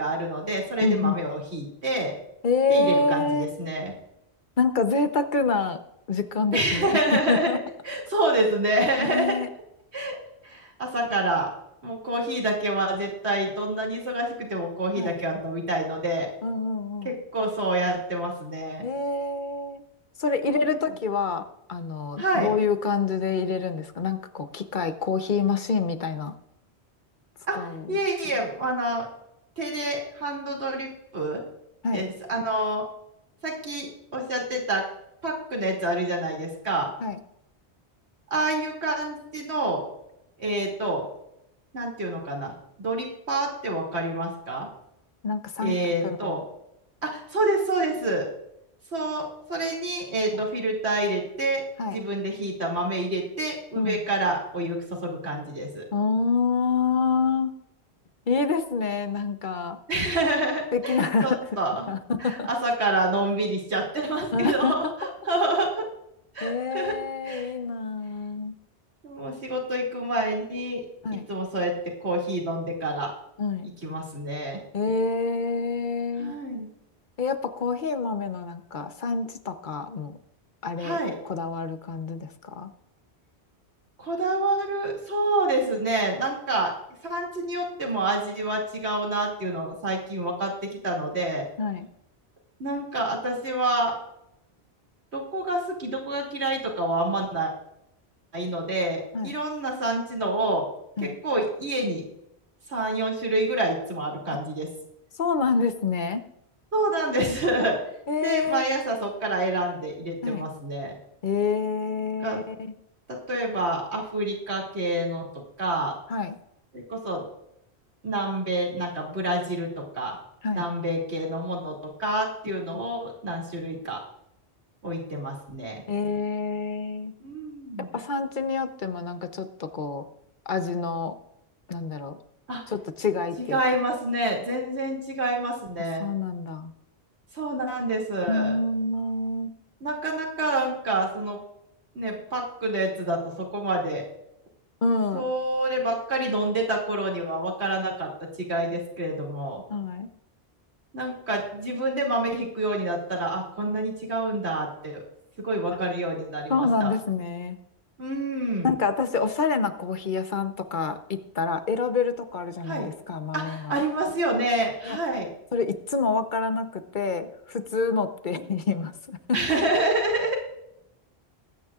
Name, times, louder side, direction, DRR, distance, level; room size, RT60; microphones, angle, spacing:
voice 1, 0.0-2.1 2.7-3.9 6.5-7.5 7.8-9.4 9.9-10.2 10.4-11.5 11.8-16.3 17.0-18.9 20.5-20.8 22.2-22.5 27.5-29.1 29.6-31.4 31.9-32.8 33.4-34.9 35.2-36.9 38.3-39.8 40.4-41.1 41.7-44.7 45.6-46.4 47.0-48.3 48.9-55.8 59.9-61.9 62.2-65.9 66.3-66.9 67.2-67.5 69.0-70.8 71.3-71.7 72.0-73.1 73.8-74.6 76.2-76.7 80.8-81.1 84.0-86.7 87.0-91.5 92.6-93.9 95.1-97.5 98.3-100.6 101.0-102.0 102.7-104.7 106.7-107.8 108.2-110.9 112.2-112.4 113.1-115.9 116.7-117.2 118.0-120.2 120.5-124.0 124.8-125.8 127.2-127.9 132.5-132.6 133.4-136.1 137.3-138.6 139.8-141.4 141.9-144.0 145.1-148.1 148.5-149.6 150.9-155.0 155.4-156.9 158.0-158.7 162.6-162.9 163.3-165.3 169.3-170.4, right 1 dB, 75° right, -1 dB, 2.8 m, -27 dB
voice 2, 0.8-1.1 2.4-3.5 4.6-5.8 6.1-7.6 9.0-9.5 15.0-15.1 16.4-17.1 18.8-19.8 20.2-26.3 27.5-28.0 31.8-32.0 37.0-37.2 45.2-46.4 50.3-50.4 51.8-52.0 53.8-54.0 55.9-57.5 58.3-59.8 60.7-61.4 61.9-62.5 64.3-64.7 66.4-68.5 71.0-71.2 73.4-73.7 74.7-76.3 77.2-80.2 80.6-81.0 81.3-82.7 91.6-91.9 99.1-99.4 101.0-101.1 105.2-106.2 108.1-108.6 110.2-110.4 111.2-112.7 116.1-116.3 120.4-120.7 125.9-127.1 127.9-130.1 130.5-131.2 131.7-132.2 132.7-133.6 136.0-136.7 138.2-139.5 144.8-145.3 149.7-150.1 156.5-157.6 158.6-163.8 164.8-165.0 165.5-169.4, left 4 dB, 50° left, 9 dB, 1.0 m, -27 dB
21.0 x 9.4 x 2.4 m, 0.81 s
omnidirectional pair, 1.1 m